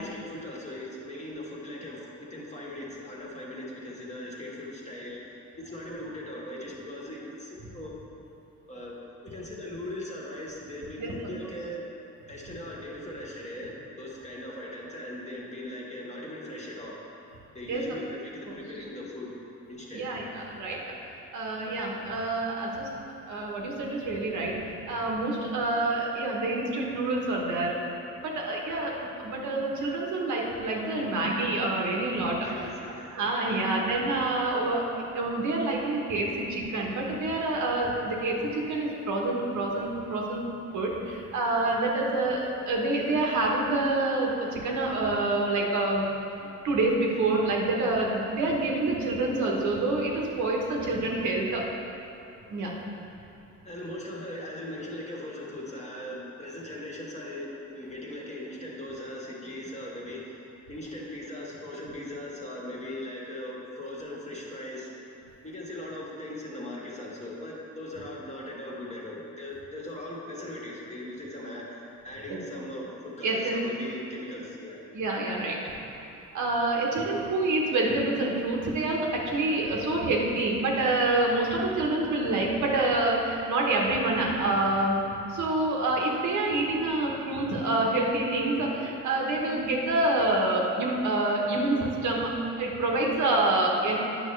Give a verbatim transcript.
street food also. It's making the food like a f- within five minutes, under five minutes we can say the street food style. It's not a good at all. Why? Just because it's uh, uh, we can say the noodles or rice they've been Yes, of making like a course. yesterday or day before yesterday, those kind of items, and they've been like a not even fresh at all. They Yes, of usually they make the course. preparing the food instant. Yeah, yeah, right. Uh, yeah, uh, as you, s- uh, what you said is really right. Uh, most, uh, yeah, the instant noodles are there, but uh, yeah, but uh, the children are like like the Maggie uh, really a lot. Yes, Ah, yeah. Then uh, uh, uh, they are liking the K F C chicken, but they are uh, the K F C chicken is frozen, frozen, frozen food. Uh, that is, uh, uh, they they are having the chicken uh, uh, like um, two days before, like that. Uh, they are giving the childrens also, though it spoils the children health. Yeah. and most of the as you mentioned like a frozen foods, uh, present generations are uh, getting like a instant dosas, idlis, or maybe instant pizzas, frozen pizzas, or maybe like uh, frozen fish fries. We can see a lot of things in the markets also, but those are all not at all good at all. They, those are all preservatives. They're using some uh, adding Yes. some uh, food Yes. colors or Yes. maybe chemicals. Yeah. Yeah. Yeah. Right. Uh, a children who eats vegetables and fruits, they are actually uh, so healthy, but uh, most of the children will like, but uh, not everyone. Uh, so uh, if they are eating uh, fruits, uh, healthy things, uh, uh, they will get the um, uh, immune system. It provides uh,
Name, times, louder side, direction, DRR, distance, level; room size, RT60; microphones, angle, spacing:
voice 1, 0.0-5.2 5.6-7.9 8.7-11.8 12.3-17.0 17.5-19.3 19.7-20.0 32.4-33.2 33.5-33.6 53.6-60.4 60.7-64.9 65.4-74.8, left 1 dB, 20° left, -4 dB, 1.6 m, -39 dB
voice 2, 17.7-18.0 18.4-18.6 19.9-20.9 21.3-22.9 23.3-24.6 24.9-27.8 28.1-32.7 33.1-40.5 40.7-46.0 46.6-51.6 52.5-52.7 72.3-72.4 73.2-73.6 74.9-75.8 76.3-85.0 85.3-94.0, right 2 dB, 70° right, -1 dB, 1.2 m, -27 dB
9.0 x 5.7 x 3.2 m, 2.9 s
cardioid pair, 90°, 30 cm